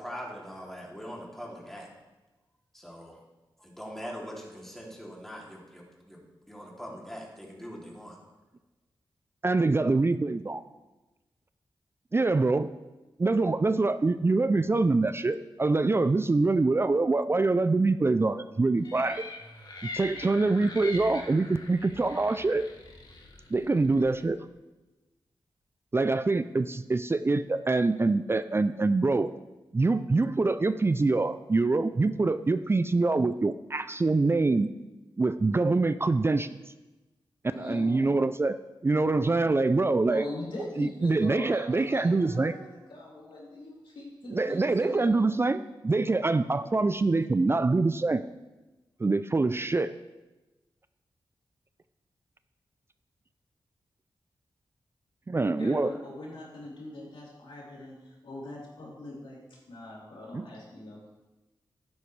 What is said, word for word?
private and all that. We're on the public act. So it don't matter what you consent to or not. You're, you're, you're, you're on the public act. They can do what they want. And they got the replays on. Yeah, bro. That's what, that's what I, you heard me telling them that shit. I was like, yo, this is really whatever. Why, why y'all got the replays on? It's really private. You take, turn the replays off and we could, we could talk our shit. They couldn't do that shit. Like, I think it's, it's, it, and, and, and, and bro, you, you put up your P T R, Euro, you put up your P T R with your actual name with government credentials. And, and you know what I'm saying? You know what I'm saying? Like, bro, like, they, they can't, they can't do this thing. They, they, they can't do the same. They can. I, I promise you, they cannot do the same because they're full of shit. Man, yeah, what? But we're not gonna do that. That's private and oh, that's public. Like, nah, bro. Don't ask me no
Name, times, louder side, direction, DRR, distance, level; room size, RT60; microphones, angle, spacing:
voice 1, 0.0-1.9 2.7-3.2 3.6-6.2 6.5-8.2, equal, 5° left, -3 dB, 2.9 m, -42 dB
voice 2, 9.4-10.6 12.1-12.7 13.2-19.2 19.9-22.6 23.5-24.4 25.9-29.3 29.7-34.7 35.2-36.5 37.4-38.6 38.8-40.2 40.8-42.5 44.3-48.2 49.0-49.9 55.3-55.9 60.3-60.5, right 3 dB, 30° right, 12 dB, 0.4 m, -25 dB
sound 1, 18.8-24.3, left 2 dB, 50° left, 1.7 m, -43 dB
voice 3, 37.5-38.1 40.1-45.3 55.6-61.1, left 2 dB, 85° left, -6 dB, 3.8 m, -41 dB
12.5 x 10.5 x 3.3 m, 1.1 s
cardioid pair, 70°, 9 cm